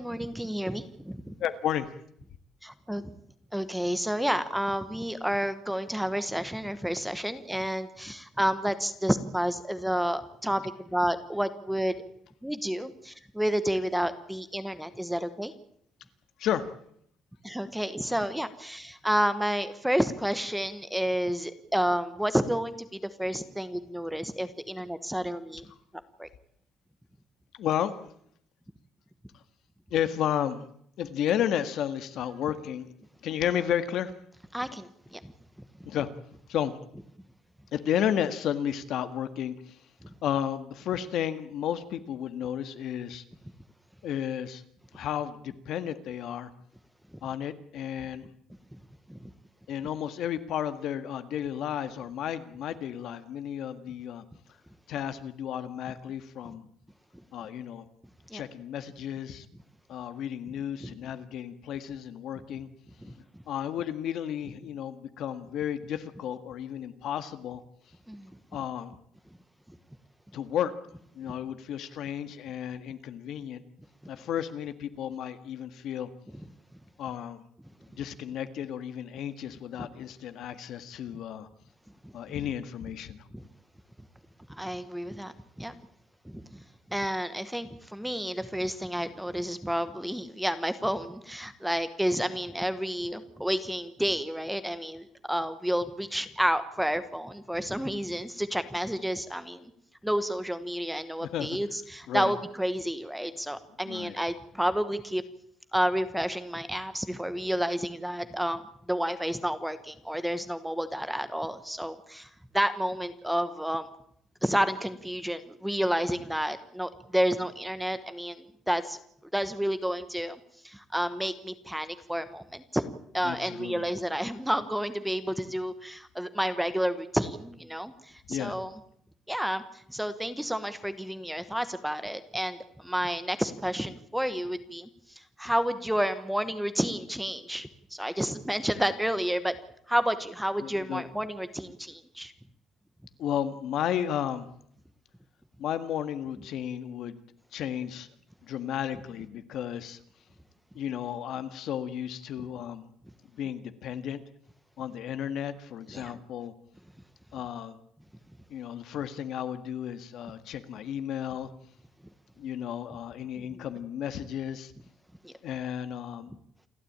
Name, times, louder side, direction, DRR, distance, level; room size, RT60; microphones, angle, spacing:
voice 1, 0.0-1.3 2.6-3.1 3.5-10.6 10.9-11.9 12.4-15.5 17.4-25.7 26.2-26.3 34.5-35.3 48.7-48.8 49.1-49.3 58.3-58.4 60.8-60.9 63.0-63.1 68.1-68.3 69.7-69.8 79.8-79.9 82.0-82.1 83.3-83.4 84.5-85.3 85.6-85.7 86.2-86.6 86.9-99.7 100.0-105.2 105.7-108.6 108.9-113.9 114.4-119.0 119.3-122.8 123.1-128.7 129.3-134.9 135.1-139.5 139.9-142.3 155.9-156.1 163.3-163.6 165.2-165.3, equal, ahead, 11 dB, 1.1 m, -30 dB
voice 2, 1.4-1.9 16.4-16.7 27.6-27.9 29.9-30.7 31.0-32.9 33.2-34.1 35.8-36.1 36.5-36.7 37.7-39.8 40.2-43.2 44.0-44.6 44.9-46.5 47.2-48.3 49.7-54.2 54.9-56.7 57.3-57.8 58.3-59.4 59.9-62.7 63.5-67.6 68.5-68.9 70.3-70.7 71.1-73.6 74.1-76.1 77.0-77.4 78.0-81.5 82.1-83.2 101.2-101.5 102.1-102.3 103.8-104.1 123.2-123.8 128.3-128.6 140.6-141.0 143.2-144.5 145.6-147.2 147.5-148.1 148.4-150.0 150.7-152.8 153.4-154.2 154.8-156.5 157.3-157.8 158.5-161.5 162.4-164.7 165.4-166.3, left 10 dB, 55° left, 10 dB, 1.7 m, -33 dB
28.5 x 13.0 x 8.7 m, 0.67 s
cardioid pair, 180°, 0 cm